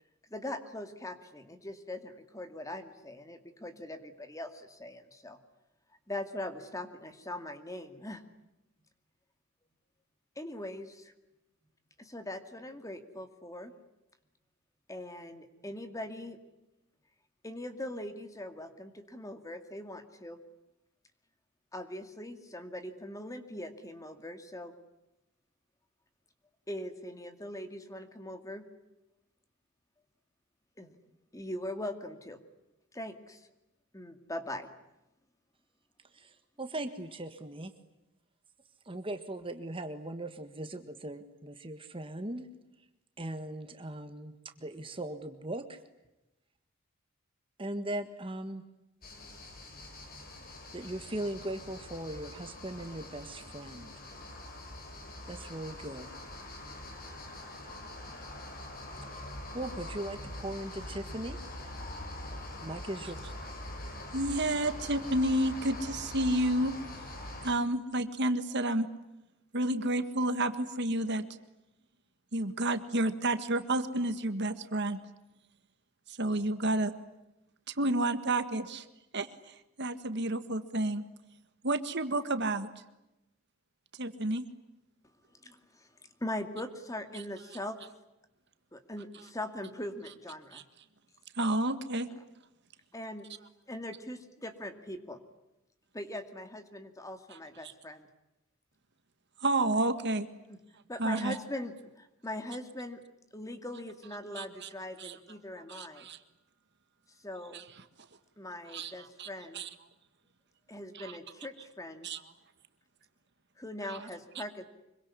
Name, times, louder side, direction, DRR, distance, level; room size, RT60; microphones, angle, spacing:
voice 1, 0.3-5.4 6.1-8.2 10.4-11.1 12.0-13.7 14.9-16.4 17.4-20.4 21.7-24.7 26.7-28.7 30.8-30.9 31.3-32.4 32.9-33.5 33.9-34.7 85.4-85.9 86.2-87.8 88.7-90.6 92.9-93.3 93.7-95.2 95.9-98.1 100.5-100.6 100.9-103.0 103.3-106.1 107.2-107.6 108.4-109.7 110.7-112.1 113.6-114.6, left 1 dB, 15° left, 8 dB, 2.3 m, -41 dB
voice 2, 36.1-37.7 38.8-42.5 43.2-45.8 47.6-48.6 50.7-53.9 55.2-56.1 59.0-59.2 59.5-61.4 62.6-63.2, right 1 dB, 25° right, 8 dB, 1.6 m, -39 dB
sound 1, 49.0-67.5, left 1 dB, 40° left, 5.8 m, -44 dB
voice 3, 64.1-66.7 67.4-68.9 69.5-71.2 72.3-75.0 76.1-76.9 77.8-78.8 79.1-79.3 79.8-81.0 81.6-82.7 84.0-84.4 90.5-90.6 91.4-92.1 99.4-100.3 101.0-101.4 104.4-104.7 105.0-105.1 105.7-106.2 107.5-107.6 108.7-108.9 109.2-109.3 109.5-109.7 110.9-111.1 112.0-112.2 113.9-114.0, right 1 dB, 50° right, 10 dB, 1.7 m, -30 dB
25.5 x 23.5 x 9.7 m, 0.94 s
head